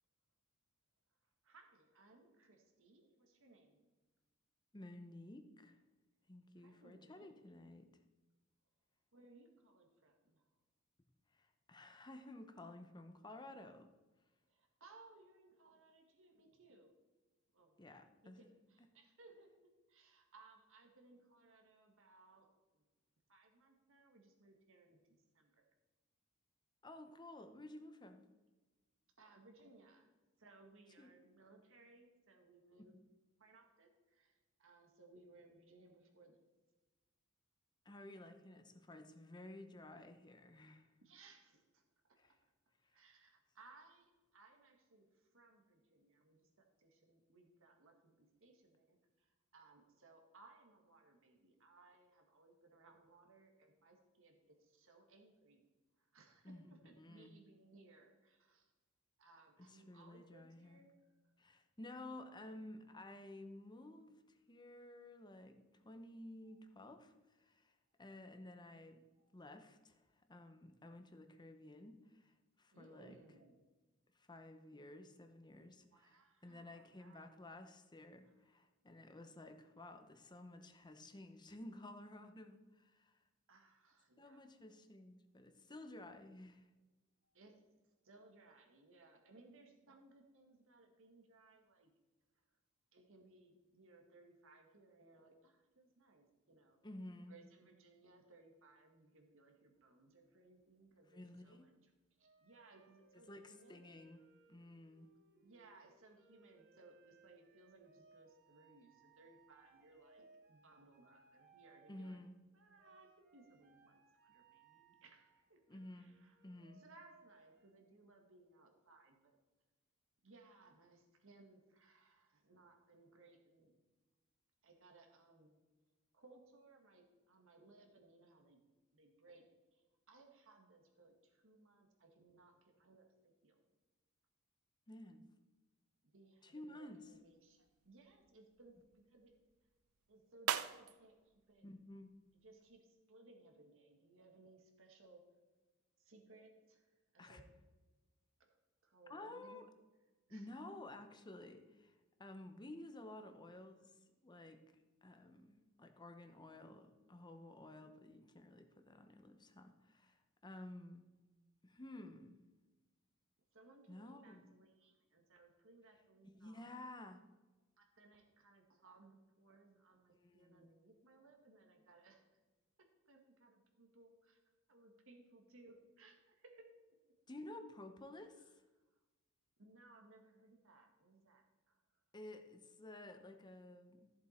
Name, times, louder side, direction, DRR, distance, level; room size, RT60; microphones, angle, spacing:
voice 1, 1.4-3.8 6.6-7.4 9.1-10.4 14.5-16.9 17.5-22.8 23.3-25.7 29.2-30.1 30.4-32.9 33.4-36.4 41.0-41.8 42.9-55.7 56.0-58.7 59.2-61.3 63.6-63.7 66.4-66.6 69.1-69.3 72.7-73.6 75.9-77.4 78.2-78.3 79.9-80.4 83.5-84.4 87.2-87.5 87.8-91.9 92.9-96.8 97.3-101.9 102.2-103.8 105.4-112.2 112.5-116.4 116.7-119.4 120.2-123.8 124.6-125.6 126.1-128.6 128.9-129.4 129.7-133.6 136.1-139.3 140.1-141.7 142.4-145.2 146.0-147.5 148.4-149.6 150.3-150.6 163.5-166.7 167.8-172.3 172.8-174.4 174.7-176.7 178.2-178.5 178.9-179.0 179.6-182.0, right 3 dB, 65° right, 3 dB, 1.7 m, -65 dB
voice 2, 4.7-5.8 6.3-7.9 11.3-13.9 17.8-18.5 26.8-28.3 31.0-31.1 37.8-40.9 42.2-42.3 56.4-57.4 59.7-60.8 61.4-67.1 67.4-69.0 69.3-73.2 74.1-75.8 76.4-83.1 84.2-86.6 96.8-97.4 101.1-101.7 103.3-104.2 104.5-105.1 111.9-112.4 115.7-116.2 116.4-116.8 134.9-135.2 136.4-137.1 141.6-142.1 147.2-147.4 149.1-149.7 150.3-153.9 154.2-154.6 155.0-161.1 161.6-162.4 163.9-164.5 166.4-167.2 170.1-170.7 177.3-178.4 182.1-184.1, left 1 dB, 20° left, 7 dB, 0.8 m, -54 dB
sound 1, 99.7-101.0 102.2-112.5 112.8-117.7, right 4 dB, 50° right, 1.4 m, -69 dB
sound 2, 136.8-142.8, right 9 dB, 85° right, 0.5 m, -47 dB
14.0 x 7.3 x 4.4 m, 1.2 s
head